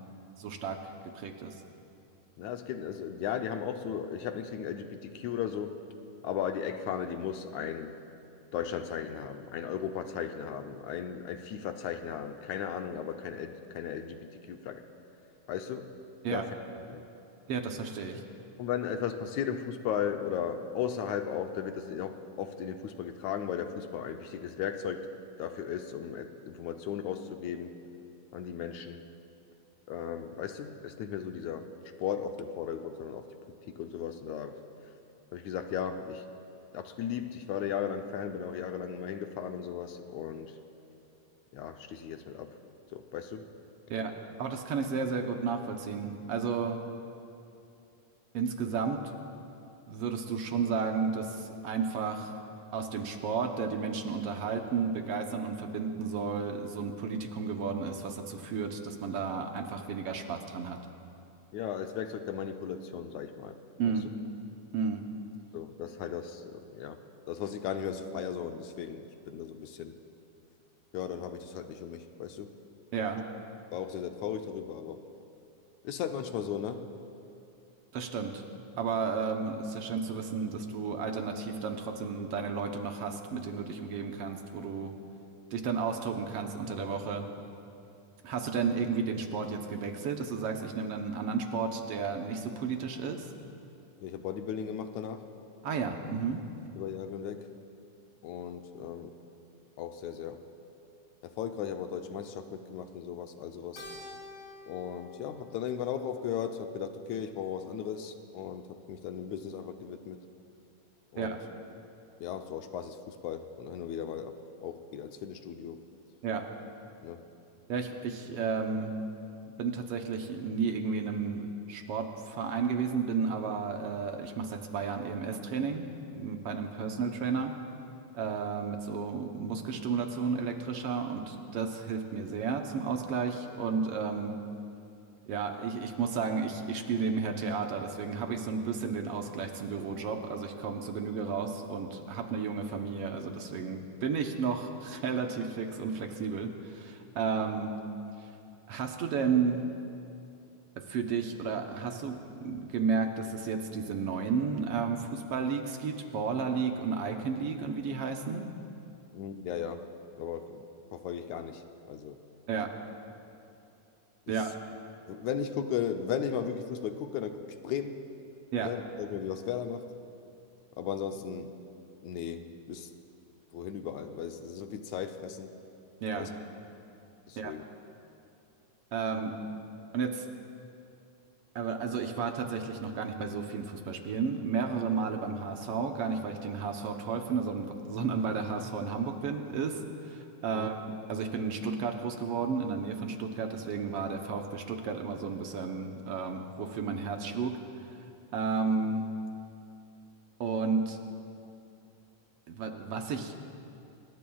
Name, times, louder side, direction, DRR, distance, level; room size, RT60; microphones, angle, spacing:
voice 1, 0.4-0.8 1.1-1.6 16.2-16.4 17.5-18.2 43.9-44.1 44.4-46.8 48.3-49.0 49.9-52.3 52.7-60.8 63.8-64.0 64.7-65.1 72.9-73.2 77.9-78.4 78.8-84.9 85.5-87.3 88.2-93.3 95.6-96.4 111.2-111.4 116.2-116.4 117.7-119.0 119.6-127.5 128.1-134.3 135.3-147.8 148.2-148.3 148.7-149.7 150.8-158.5 162.5-162.7 164.3-164.5 168.5-168.7 176.0-176.3 177.4-177.5 178.9-179.3 179.9-180.3 181.5-197.6 197.9-198.0 198.3-199.0 200.4-201.0 202.5-203.4, right 5 dB, 65° right, 4 dB, 1.5 m, -32 dB
voice 2, 2.4-5.8 6.2-8.0 8.5-14.8 15.5-15.9 16.3-17.0 18.6-25.1 25.4-27.8 28.3-29.0 29.9-31.7 32.0-33.3 33.7-34.6 35.3-36.2 36.7-40.6 41.5-42.6 42.9-43.5 61.5-63.6 63.9-64.0 65.5-67.0 67.3-70.0 70.9-72.6 73.7-75.0 75.8-76.9 94.0-95.3 96.8-97.5 98.2-99.1 99.8-100.5 101.2-103.8 104.7-110.2 111.1-111.4 112.2-115.9 117.0-117.2 159.1-159.9 160.2-160.6 160.9-161.6 161.9-162.2 164.3-164.4 165.1-168.1 168.6-169.9 170.8-171.6 172.0-172.9 173.5-175.5 176.1-176.3 177.3-177.7 190.5-190.7, left 8 dB, 75° left, 7 dB, 1.9 m, -36 dB
Keyboard (musical), 103.8-108.3, left 1 dB, 40° left, 4.1 m, -51 dB
24.5 x 22.5 x 2.4 m, 2.7 s
omnidirectional pair, 3.6 m